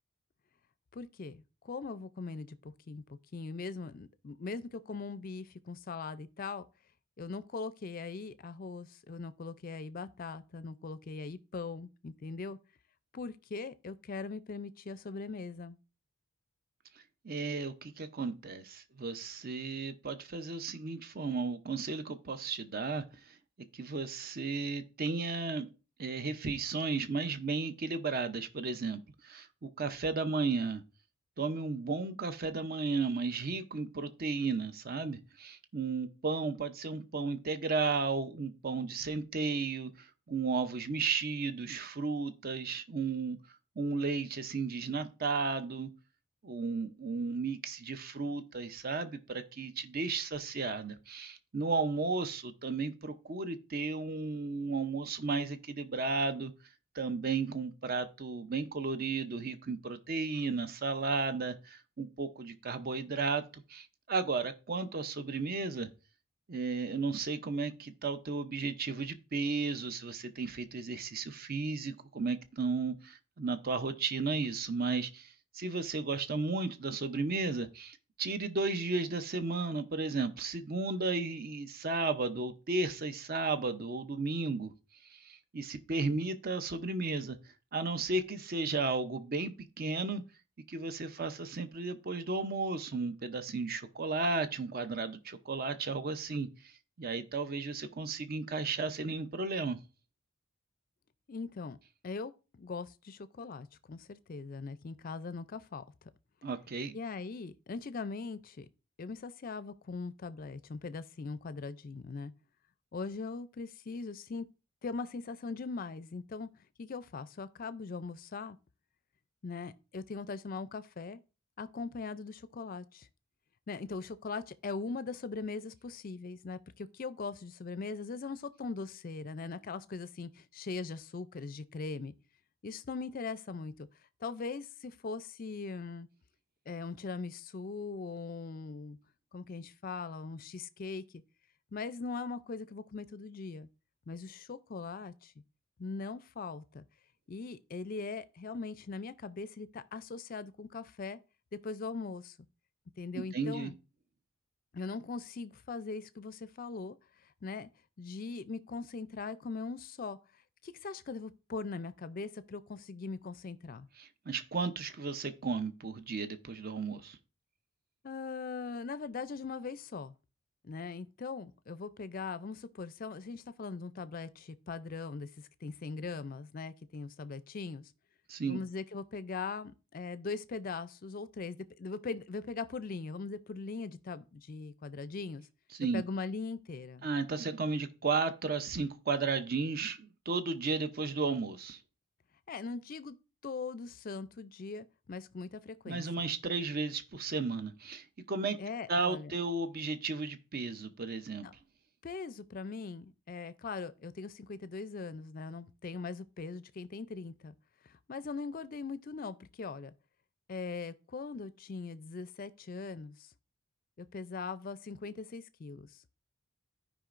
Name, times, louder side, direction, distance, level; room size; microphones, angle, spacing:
voice 1, 0.9-3.0 3.3-6.7 7.2-12.6 13.1-15.8 101.3-101.8 102.0-105.8 106.9-108.7 109.0-112.3 112.9-114.5 114.8-116.5 116.8-118.6 119.4-121.2 121.6-123.1 123.7-132.1 132.6-133.9 134.2-136.1 136.7-139.0 139.3-141.2 141.7-143.7 144.1-145.3 145.8-146.8 147.3-151.2 151.5-152.4 153.0-153.7 154.7-157.0 157.2-157.7 158.0-160.2 160.6-163.9 168.0-170.1 170.6-177.9 178.5-185.5 185.9-187.1 192.5-193.2 193.4-196.0 198.6-199.3 201.4-201.5 202.0-207.5 207.8-209.9 210.5-213.3 214.0-216.0, left 4 dB, 40° left, 0.4 m, -40 dB
voice 2, 17.2-23.4 23.7-25.7 26.0-30.8 31.4-43.4 43.8-45.9 46.4-56.5 56.9-65.9 66.5-84.7 85.0-87.4 87.7-90.2 90.7-96.7 97.0-99.8 106.4-107.0 153.3-153.7 164.0-167.2 178.3-178.6 185.7-186.0 187.0-191.8 195.9-198.6 198.9-201.5, right 4 dB, 45° right, 0.6 m, -34 dB
14.5 x 5.1 x 2.5 m
head